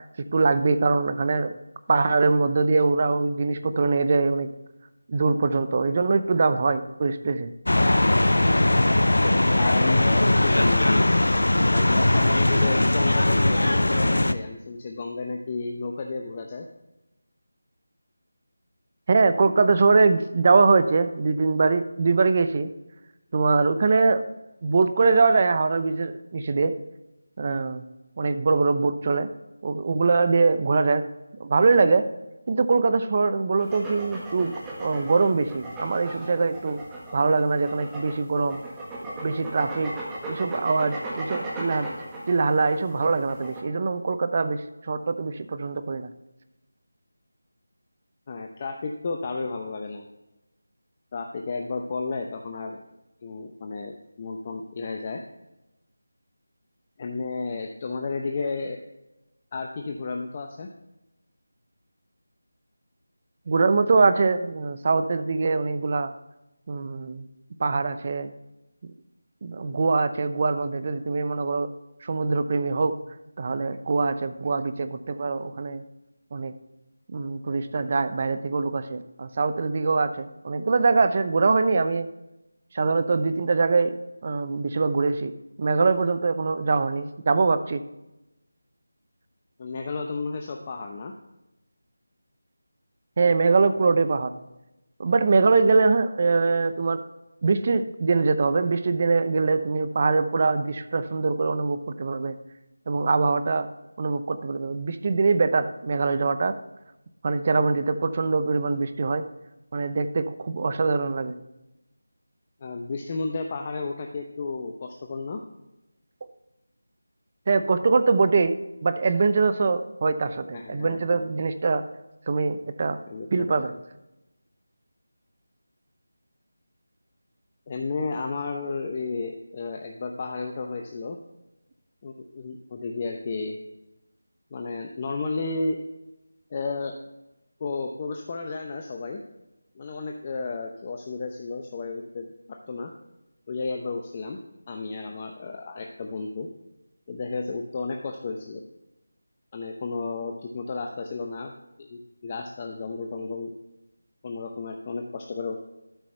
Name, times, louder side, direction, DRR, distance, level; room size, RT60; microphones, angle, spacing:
voice 1, 0.3-1.5 1.9-4.5 5.1-7.5 19.1-22.7 23.3-24.2 24.6-26.7 27.4-27.8 28.2-29.3 29.6-31.0 31.4-32.0 32.5-34.5 34.8-36.8 37.1-38.6 39.2-39.9 40.3-41.9 42.3-46.1 63.5-66.1 66.7-67.3 67.6-68.3 69.4-71.7 72.0-72.9 73.4-75.8 76.3-76.5 77.1-82.1 82.7-83.9 84.2-85.3 85.6-87.8 93.2-94.4 95.0-97.0 97.4-102.4 102.9-103.7 104.0-106.5 107.2-109.2 109.7-111.3 117.5-118.6 118.8-121.8 122.3-123.0 123.3-123.7, right 4 dB, 35° right, 11 dB, 0.7 m, -23 dB
sound 1, 7.7-14.3, left 1 dB, 80° left, 0.6 m, -20 dB
voice 2, 9.5-11.1 11.7-16.7 48.3-50.1 51.1-52.8 53.2-55.2 57.0-58.8 59.5-60.7 89.6-91.1 112.6-115.4 120.5-121.3 123.1-123.6 127.7-131.2 132.0-133.6 134.5-135.8 136.5-136.9 137.6-139.2 139.7-142.3 142.7-142.9 143.5-144.4 144.7-146.5 147.1-148.6 149.5-151.5 151.8-153.5 154.2-155.6, left 3 dB, 30° left, 3 dB, 0.7 m, -32 dB
sound 2, 33.6-43.6, right 1 dB, 10° right, 1.5 m, -37 dB
12.5 x 6.0 x 3.2 m, 0.94 s
figure-of-eight pair, 170°, 0 cm